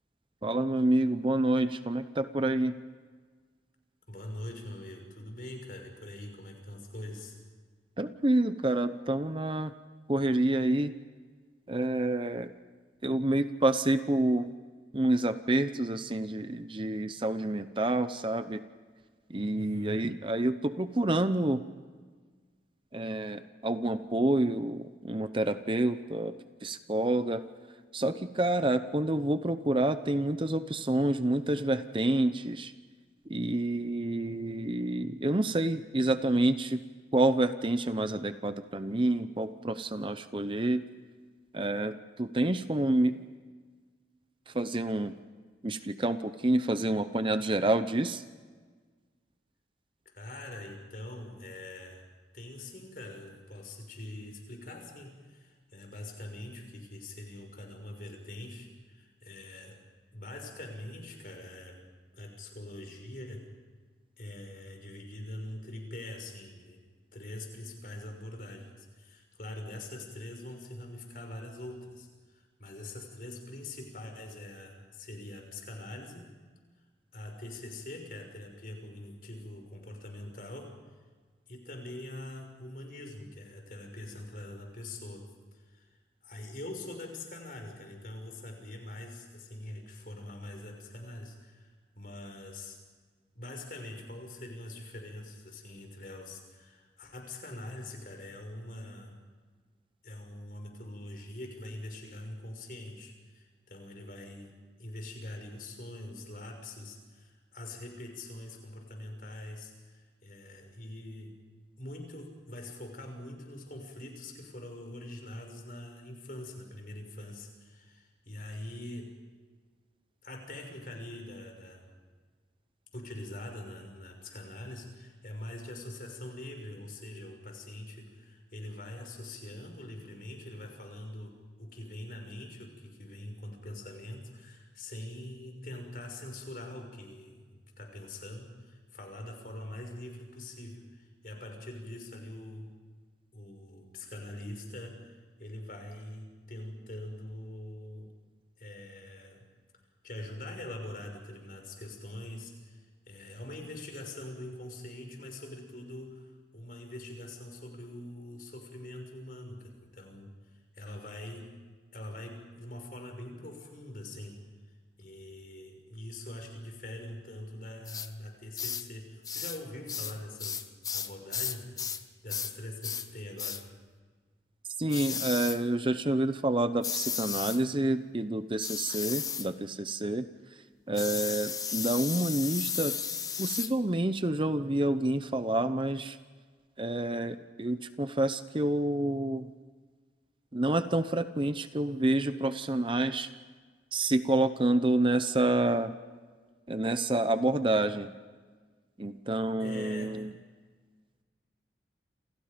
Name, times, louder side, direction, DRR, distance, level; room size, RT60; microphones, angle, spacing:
voice 1, 0.4-2.8 8.0-9.7 10.1-10.9 11.7-12.5 13.0-14.5 14.9-18.6 19.3-21.6 22.9-26.3 26.6-27.4 27.9-32.7 33.3-36.8 37.1-40.8 41.5-43.2 44.5-45.1 45.6-48.2 174.8-180.3 180.9-183.0 183.4-186.2 186.8-189.5 190.5-193.3 193.9-195.9 196.7-198.1 199.0-200.3, right 1 dB, 30° right, 11 dB, 0.8 m, -28 dB
voice 2, 4.1-7.4 19.6-20.0 50.0-52.0 52.3-59.8 60.1-61.8 62.1-63.4 64.2-66.8 67.1-76.3 77.1-80.7 81.5-85.3 85.5-92.8 93.3-99.2 100.0-104.5 104.8-111.3 111.8-119.1 120.2-121.9 122.9-142.7 143.3-148.1 148.6-149.4 150.0-161.5 161.9-164.4 165.0-171.9 172.2-173.6 199.6-200.3, left 1 dB, 50° left, 3 dB, 6.0 m, -44 dB
sound 1, 167.9-168.1 168.5-168.9 169.2-169.6 169.9-172.0 172.3-172.5 172.8-173.1 173.4-173.6 174.9-175.6 176.8-177.6 178.6-179.5 181.0-183.7, left 7 dB, 20° left, 0.9 m, -34 dB
28.5 x 28.5 x 5.2 m, 1.5 s
head